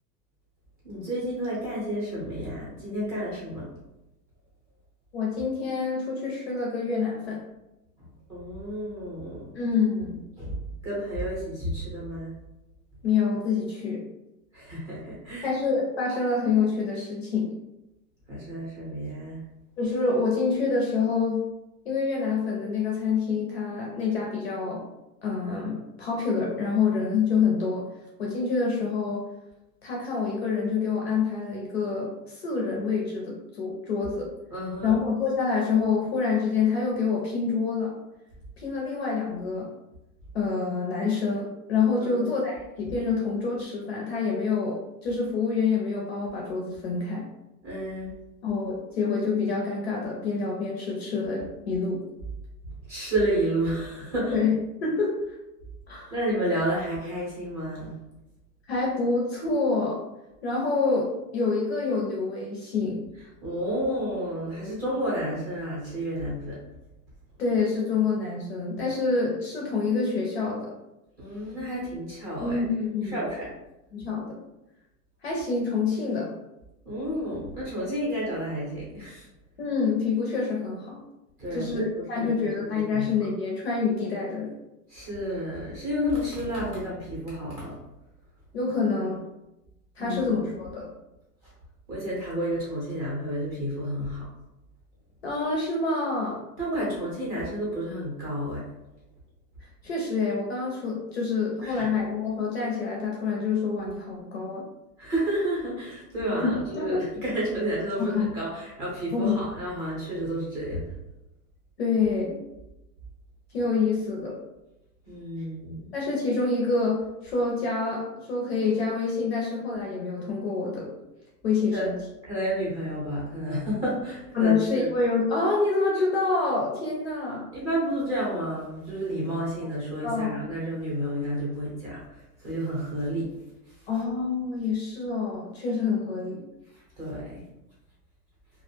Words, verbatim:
你最近都在干些什么呀？今天干了什么？我今天出去吃了个越南粉。哦，嗯，跟朋友一起去吃的吗？没有自己去，但是发生了很有趣的事情。发生了什么呀？就是我进去的时候，因为越南粉的那个餐厅，它那家比较嗯 popular，然后人就很多。我进去的时候，他看我一个人，就给我安排了一个四个人位置的桌桌子。然后嗯哼，我坐下来之后，忽然之间他又给我拼桌了，拼了另外两个呃男生，然后就坐在嗯一起变成同桌吃饭。他也没有，就是服务员也没有帮我把桌子分开。嗯，哦，结果就比较尴尬的，边聊边吃，吃了一路。吃了一路。对，那你们聊的还开心吗？还不错。然后有一个有留微信。哦，还是中国男生啊，吃越南粉。对，是中国男生，但是是同一个学校的。嗯，那还挺巧哎，嗯嗯嗯，帅不帅？挺巧的，还行，重庆的。嗯，那重庆应该长得还行。嗯，皮肤确实很好，就对，是一看就那重庆皮觉得他应该肤很好。是那边川渝地带的人。是是因为他们吃辣，所以他们皮肤好吗？有可能他是这么嗯，说的。我以前谈过一个重庆男朋友，就皮肤很好。啊，是吗？但我感觉重庆男生都不是很高哎。确实诶，我刚刚出就是后来买单的时候站起来，他突然就说：“哇，你好高啊！”对吧？是不是感觉重庆男生都不是很高，然后皮肤嗯，好，然后好像确实都是这样。对，挺有意思的。嗯，但是其中一个说加说可以加微信，但是后来也没有通过我的微信申请。可能有女朋友吧，可能可可能是因能是为有啊，你怎么知道？天呐！一般不是这样吗？就是礼貌性的说一下，然后但是有女朋友应该就不会加，所以就很合理。哦，也是哦，确实很合理。对，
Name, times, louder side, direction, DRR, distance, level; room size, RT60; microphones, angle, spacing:
voice 1, 0.8-3.7 8.0-9.5 10.4-12.3 14.5-15.5 18.3-19.4 34.5-35.0 42.0-42.2 47.6-48.1 52.6-54.4 56.1-58.0 63.4-66.6 71.2-72.6 73.0-73.5 76.8-79.3 81.4-83.1 84.9-87.8 90.0-90.5 91.4-91.5 91.9-94.3 96.6-98.7 101.6-101.9 105.0-110.9 115.1-115.9 121.7-121.9 122.2-124.9 127.5-133.3 133.7-133.9 136.7-137.4, right 1 dB, 20° right, -7 dB, 0.6 m, -31 dB
voice 2, 5.1-7.4 9.6-10.3 13.0-14.1 15.4-17.5 19.8-21.4 21.9-24.9 25.2-27.9 28.2-29.3 29.8-34.3 34.8-37.9 38.6-39.7 40.3-47.3 48.4-52.0 54.3-54.5 54.8-55.4 55.9-56.1 58.7-60.0 60.4-63.1 67.4-70.7 72.4-73.2 73.9-74.4 75.2-76.3 79.6-81.0 81.5-81.8 82.1-84.5 88.5-89.2 90.0-90.9 95.2-96.4 99.8-104.6 106.4-107.0 108.1-108.3 109.1-109.4 111.8-112.4 113.5-114.4 115.9-120.9 121.4-121.9 124.3-127.5 130.0-130.4 133.9-136.5, left 4 dB, 45° left, -2 dB, 0.4 m, -27 dB
2.3 x 2.0 x 3.1 m, 0.95 s
supercardioid pair, 165°, 49 cm